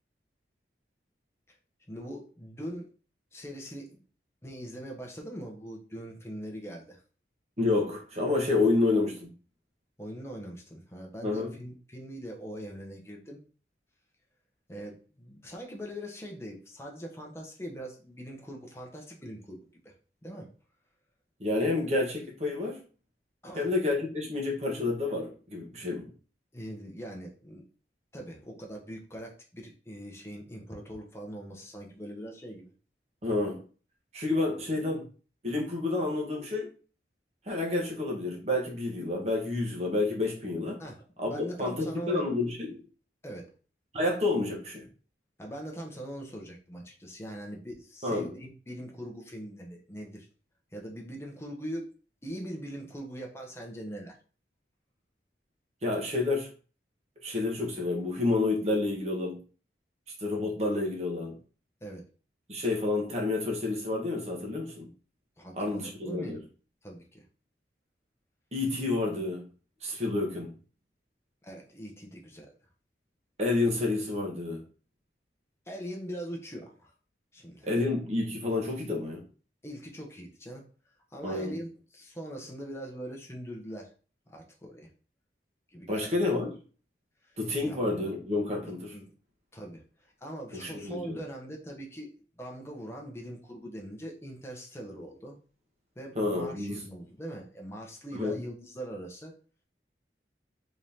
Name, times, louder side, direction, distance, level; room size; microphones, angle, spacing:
voice 1, 1.9-2.9 3.3-4.0 4.4-7.0 10.0-13.4 14.7-19.6 19.8-19.9 20.2-20.5 23.4-23.7 26.5-27.6 28.1-32.7 40.8-42.2 43.2-43.5 45.4-50.3 50.7-51.9 52.2-54.2 61.8-62.0 65.4-66.4 66.8-67.2 71.4-72.5 75.7-76.9 77.3-77.7 79.6-80.6 81.1-83.9 84.3-84.9 85.7-86.1 87.2-87.8 88.9-89.0 89.5-92.1 92.4-95.4 96.0-99.3, equal, 15° left, 0.7 m, -42 dB
voice 2, 7.6-9.3 11.2-11.5 21.4-22.8 23.5-26.1 33.2-33.6 34.1-35.1 35.4-36.7 37.5-40.8 41.2-42.8 43.9-44.9 48.0-48.3 55.8-56.5 57.2-59.4 60.2-61.3 62.5-64.9 65.5-66.4 68.5-69.5 69.8-70.5 73.4-74.6 77.6-79.2 81.2-81.5 85.9-86.5 87.4-88.9 90.5-91.2 96.1-96.8 98.1-98.4, left 2 dB, 40° right, 1.0 m, -29 dB
3.6 x 3.1 x 2.7 m
head